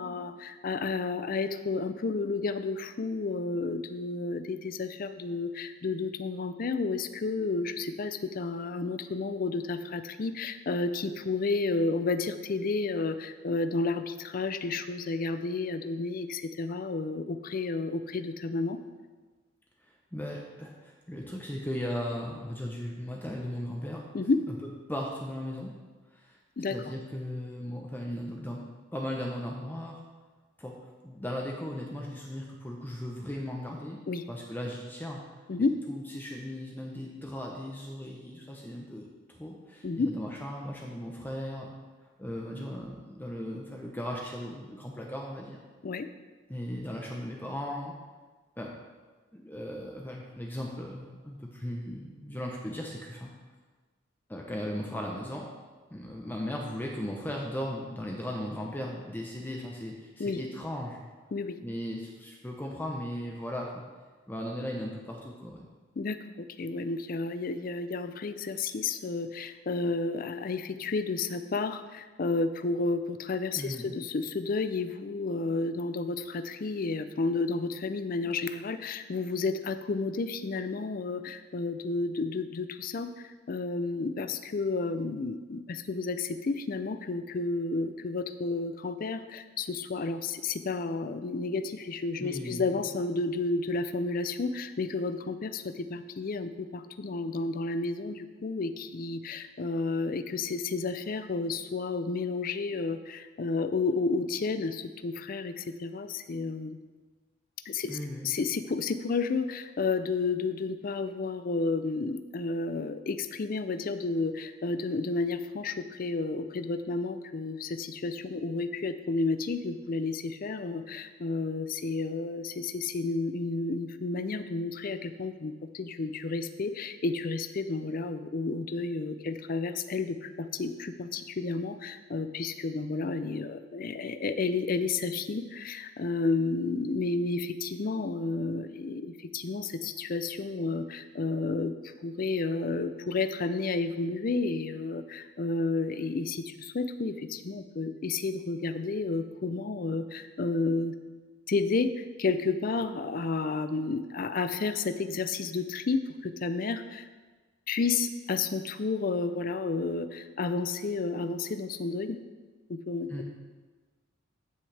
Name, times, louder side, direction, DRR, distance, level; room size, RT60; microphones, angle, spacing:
voice 1, 0.0-18.8 24.1-24.4 26.6-26.8 34.1-34.2 35.5-35.8 39.8-40.1 45.8-46.1 60.2-60.4 61.3-61.6 66.0-106.8 107.7-108.0 108.2-150.9 151.5-157.1 157.7-162.2 162.7-163.2, left 3 dB, 50° left, 11 dB, 0.5 m, -31 dB
voice 2, 19.8-24.0 24.5-24.6 24.9-25.7 26.1-26.4 26.7-28.6 28.9-30.0 30.6-30.8 31.0-34.0 34.3-41.7 42.2-45.6 46.5-47.9 48.6-48.7 49.3-53.3 54.3-55.5 55.9-61.0 61.6-63.8 64.3-65.7 73.5-73.9 92.2-92.9 107.8-108.4 163.1-163.2, equal, 10° left, -1 dB, 0.7 m, -37 dB
13.5 x 6.3 x 3.3 m, 1.3 s
head